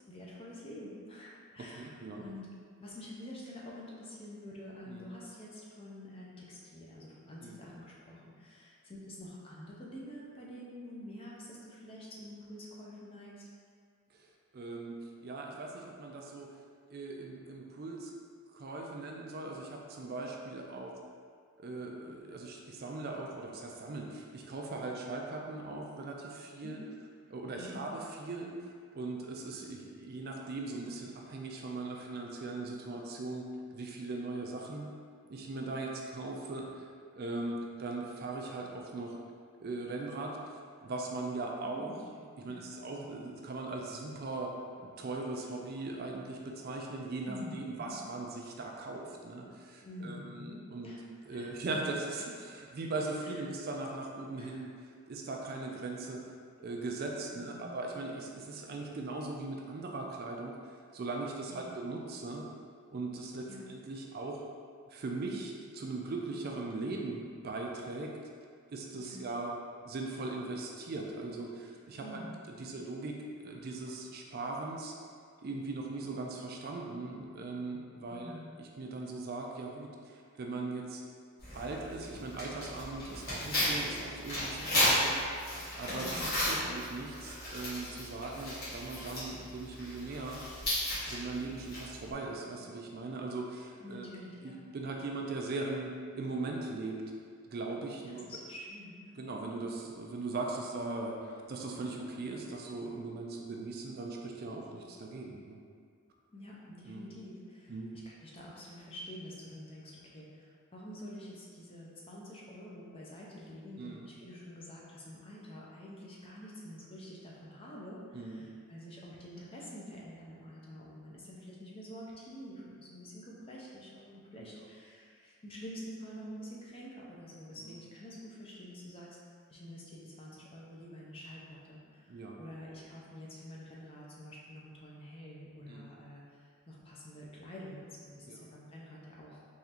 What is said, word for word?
wertvolles Leben. Okay, genau. Und was mich an dieser Stelle auch interessieren würde, ähm, du Mhm. hast jetzt von, äh, Textilien, also von Mhm. Anziehsachen gesprochen. Sind es noch andere Dinge, bei denen du merkst, dass du vielleicht zu Impulskäufen neigst? Ähm, ja, ich weiß nicht, ob man das so, äh, Im Impulskäufe nennen soll. Also, ich habe zum Beispiel auch äh, also, ich ich sammle auch oder was heißt sammeln? Ich kaufe halt Schallplatten auch relativ viel Mhm. äh, oder ich Mhm. habe viel und es ist je je nachdem so 'n bisschen abhängig von meiner finanziellen Situation, wie viele neue Sachen ich mir da jetzt kaufe. Ähm, dann fahre ich halt auch noch, äh, Rennrad, was man ja auch ich meine, es ist auch äh, kann man als super teures Hobby eigentlich bezeichnen, je nachdem, was man sich da kauft, ne? Ähm, Mhm. und, äh, ja, das ist wie bei so vielem ist da nach nach oben hin ist da keine Grenze, äh, gesetzt, ne? Aber ich meine, es es ist eigentlich genauso wie mit anderer Kleidung, solange ich das halt benutze und das Ja. letztendlich auch für mich zu 'nem glücklicheren Leben beiträgt, ist es Mhm. ja sinnvoll investiert. Also, ich habe halt Mhm. diese Logik, äh, dieses Sparens irgendwie noch nie so ganz verstanden, ähm, weil Mhm. ich mir dann so sage: „Ja gut, wenn man jetzt alt ist“ ich meine, Altersarmut ist auch nicht so ist auch irgendwie traurig, aber das bringt halt nichts, ähm, zu sagen: „Dann und dann bin ich Millionär“, wenn mein Leben schon fast vorbei ist. Weißt du, wie ich meine? Also, äh, Natürlich, ich ja. bin halt jemand, der sehr im im Moment lebt, glaube ich. Ja, das Nur ist we so schön, ja. genau, wenn du das wenn du sagst, dass da dass das völlig okay ist, das so im Moment zu genießen, dann spricht ja auch nichts dagegen, ne? Ja, Mhm. definitiv. Ich Mhm. kann dich da absolut verstehen, dass du dann denkst: „Okay, warum soll ich jetzt diese zwanzig Euro beiseite legen, wenn Mhm. ich, wie du schon gesagt hast, im Alter eigentlich gar nichts mehr so richtig davon habe?“ Mhm. Weil sich auch die Interessen verändern im Alter und man ist ja vielleicht nicht mehr so aktiv, man ist so 'n bisschen gebrechlicher und vielleicht Ja. im schlimmsten Fall noch 'n bisschen kränker oder so. Deswegen, Mhm. ich kann das gut verstehen, dass du sagst: „Ich investiere die zwanzig Euro lieber in 'ne Schallplatte Ja. oder ich kaufe mir jetzt für mein Rennrad zum Beispiel noch 'n tollen Helm oder, Mhm. äh, noch passende Kleidung.“ Letzten Endes ist ja Ja. beim Rennrad ja auch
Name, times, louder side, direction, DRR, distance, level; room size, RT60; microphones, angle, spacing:
voice 1, 0.1-2.5 2.8-13.4 26.6-26.8 27.6-27.9 41.6-42.0 42.5-42.6 47.3-48.0 49.8-51.0 51.3-51.5 52.2-52.3 53.3-53.4 54.4-54.6 57.3-57.8 61.5-61.8 63.5-63.6 69.0-69.2 72.0-72.7 78.1-78.5 86.0-86.7 93.8-94.6 98.0-99.2 106.3-129.2 129.5-139.4, equal, 25° left, -4 dB, 0.5 m, -48 dB
voice 2, 1.6-2.2 4.8-5.1 7.4-7.6 14.1-14.3 14.5-16.5 16.9-18.1 18.5-21.0 21.6-26.8 27.3-28.7 28.9-33.5 33.7-34.9 35.3-39.2 39.6-41.9 42.4-44.5 45.0-50.9 51.3-54.7 55.1-56.2 56.6-62.5 62.9-64.4 64.9-68.1 68.7-69.5 69.8-72.2 72.6-74.9 75.4-81.0 81.5-90.4 91.1-94.1 94.4-97.0 97.5-98.4 99.2-105.6 106.8-107.0 107.7-107.9 113.8-114.1 118.1-118.4 124.4-124.7 127.6-127.8 132.1-132.4 135.7-135.9 138.2-138.5, right 3 dB, 45° right, 0 dB, 0.4 m, -39 dB
Tearing, 81.4-92.1, left 1 dB, 50° left, 1.4 m, -34 dB
3.7 x 3.1 x 2.9 m, 2.1 s
head